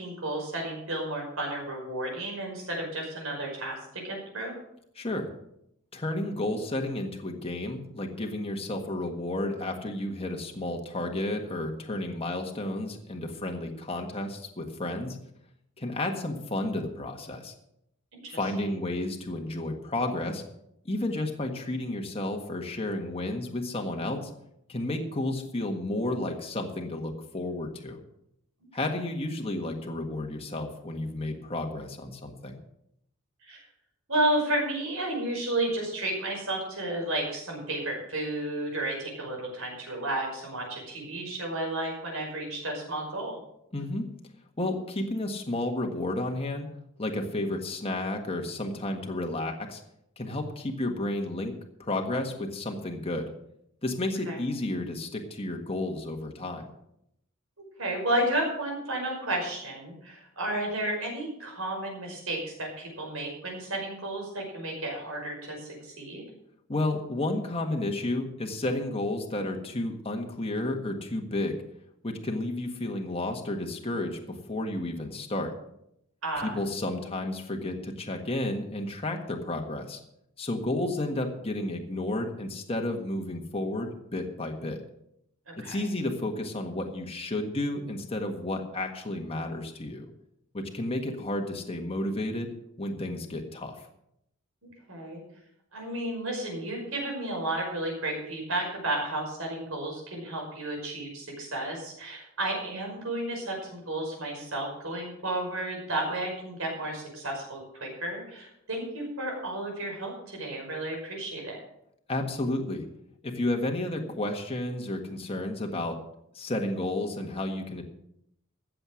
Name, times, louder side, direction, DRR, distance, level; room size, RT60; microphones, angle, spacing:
voice 1, 0.0-4.5 18.1-18.4 28.6-29.0 33.4-33.6 34.1-43.4 54.3-54.4 57.8-66.2 76.2-76.6 85.5-85.8 94.6-95.2 95.7-111.6, right 1 dB, 70° right, 1 dB, 5.5 m, -32 dB
voice 2, 4.9-5.3 5.9-15.2 15.8-17.5 18.3-20.4 20.8-24.3 24.7-28.0 28.7-32.6 43.7-44.1 44.6-46.7 47.0-49.8 50.2-53.3 53.8-56.7 66.7-71.6 72.0-75.5 76.4-80.0 80.4-84.8 85.7-90.1 90.5-92.5 92.8-93.7 112.1-112.8 113.2-116.0 116.3-117.8, left 1 dB, 30° left, 2 dB, 1.6 m, -32 dB
14.5 x 7.8 x 6.4 m, 0.77 s
head